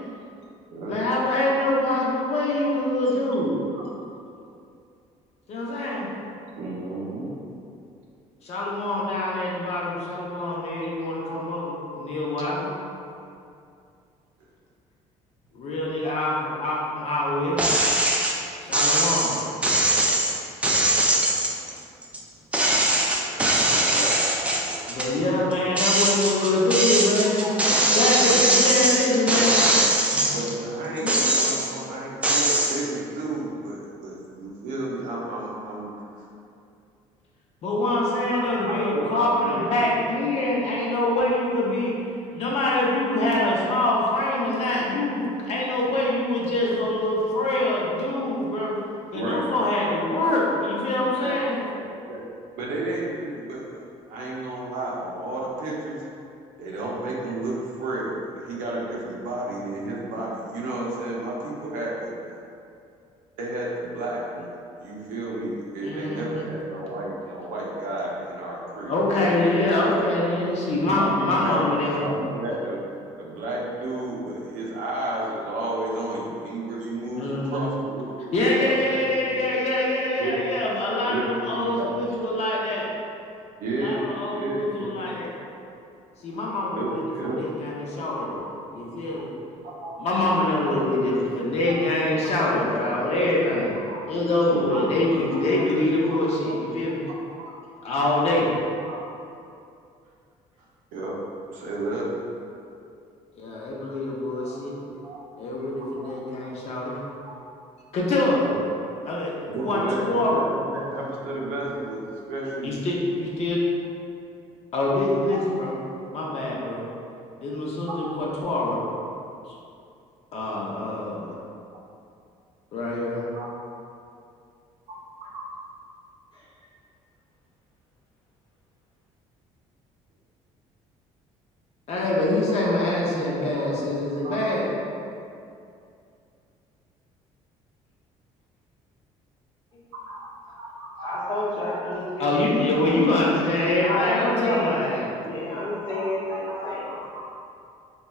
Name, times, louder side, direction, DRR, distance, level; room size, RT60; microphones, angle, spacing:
voice 1, 0.9-3.6 5.5-6.1 8.4-12.7 15.5-17.6 18.6-19.4 24.9-27.5 27.9-29.6 30.1-30.3 31.0-31.2 37.6-42.0 42.3-48.8 49.1-51.6 65.8-66.5 68.9-72.0 77.1-77.7 78.3-82.9 83.7-85.4 86.2-87.0 87.3-89.3 90.0-93.7 94.1-97.0 97.8-98.5 103.4-104.8 105.4-107.0 107.9-108.4 109.0-109.3 109.6-110.5 112.6-113.6 114.7-115.8 116.1-116.9 117.4-118.8 120.3-121.3 122.7-123.3 131.9-134.7 142.2-145.1, left 1 dB, 55° left, -4 dB, 0.6 m, -24 dB
voice 2, 6.6-7.3 11.0-11.4 12.4-12.7 16.0-16.5 17.7-17.9 22.9-25.0 27.2-27.5 28.2-28.4 29.4-29.8 30.2-35.9 38.3-39.8 49.1-50.1 51.2-51.4 51.7-52.3 52.5-56.0 56.6-62.2 63.4-64.5 64.8-70.1 70.7-72.8 73.2-79.6 80.2-80.4 81.0-82.0 83.6-84.9 86.7-87.4 87.8-87.9 88.3-88.5 89.6-89.9 90.5-90.8 91.8-91.9 92.2-92.3 93.9-94.0 94.5-95.6 96.4-96.5 97.1-97.5 98.8-99.0 100.9-101.2 101.5-102.2 104.4-104.5 105.0-105.2 105.8-105.9 106.4-106.5 107.3-107.4 108.4-108.6 109.4-112.7 115.3-115.4 117.9-118.1 123.3-123.5 124.9-125.0 125.3-125.5 132.6-132.8 133.6-133.7 134.2-134.4 139.9-140.3 140.6-141.2 145.5-147.2, right 2 dB, 85° right, -3 dB, 0.5 m, -32 dB
sound 1, 17.6-18.3 18.7-22.2 22.5-25.1 25.5-30.5 31.0-31.8 32.2-32.8, right 1 dB, 10° right, 0.3 m, -21 dB
voice 3, 141.0-142.4 143.8-144.8 145.2-146.9, left 1 dB, 40° left, -8 dB, 0.9 m, -29 dB
2.9 x 2.3 x 2.3 m, 2.5 s
cardioid pair, 90°, 13 cm